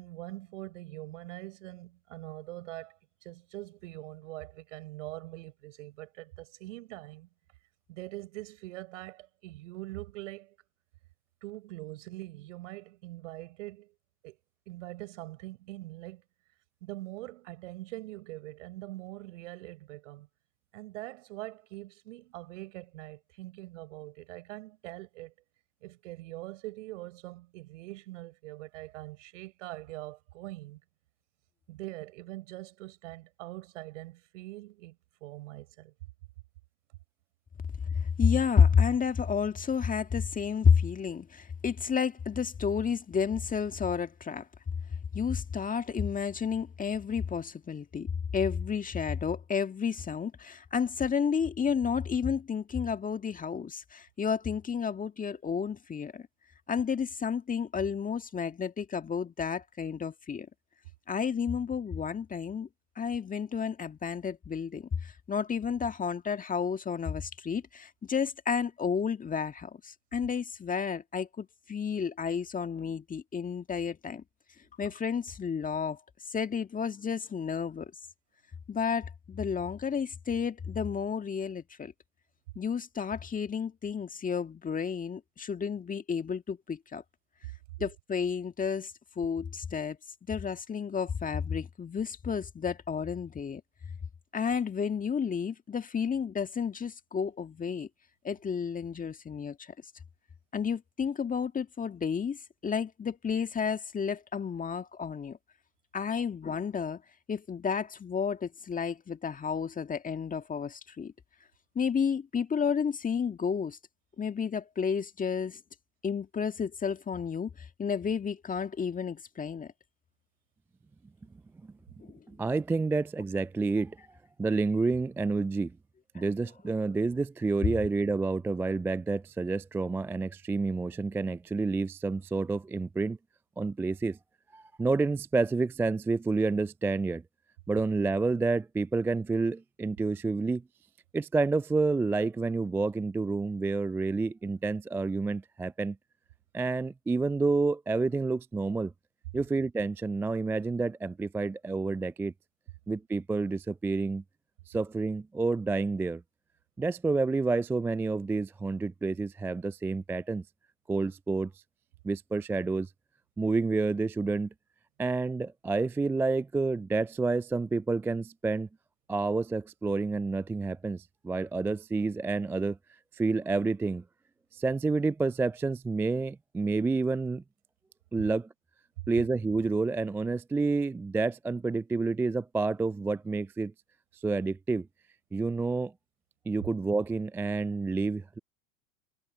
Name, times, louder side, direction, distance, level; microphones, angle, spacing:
voice 1, 0.0-7.3 7.9-10.6 11.4-14.0 14.2-14.4 14.7-16.2 16.8-20.3 20.7-25.3 25.8-30.8 31.7-35.9, right 18 dB, 60° right, 6.9 m, -43 dB
voice 2, 37.9-44.5 45.1-56.2 56.7-60.5 61.1-62.7 63.0-74.2 74.8-76.0 76.3-77.9 78.7-81.9 82.6-87.0 87.8-90.0 90.3-93.6 94.3-97.9 98.2-99.7 100.5-102.4 102.6-105.4 105.9-107.0 107.3-111.1 111.8-113.8 114.2-115.6 116.0-119.7 122.0-122.2, left 6 dB, 20° left, 2.0 m, -31 dB
voice 3, 122.3-124.0 124.4-125.7 126.1-133.2 133.6-134.2 134.5-137.2 137.7-140.6 141.1-146.0 146.5-148.9 149.3-152.3 152.9-154.2 154.7-156.2 156.8-160.4 160.9-161.6 162.0-162.9 163.4-164.5 165.0-168.7 169.1-172.8 173.1-174.0 174.5-177.4 178.1-178.5 179.1-183.7 184.1-184.9 185.3-185.9 186.5-188.4, right 3 dB, 5° right, 0.4 m, -29 dB
figure-of-eight pair, 85°, 42 cm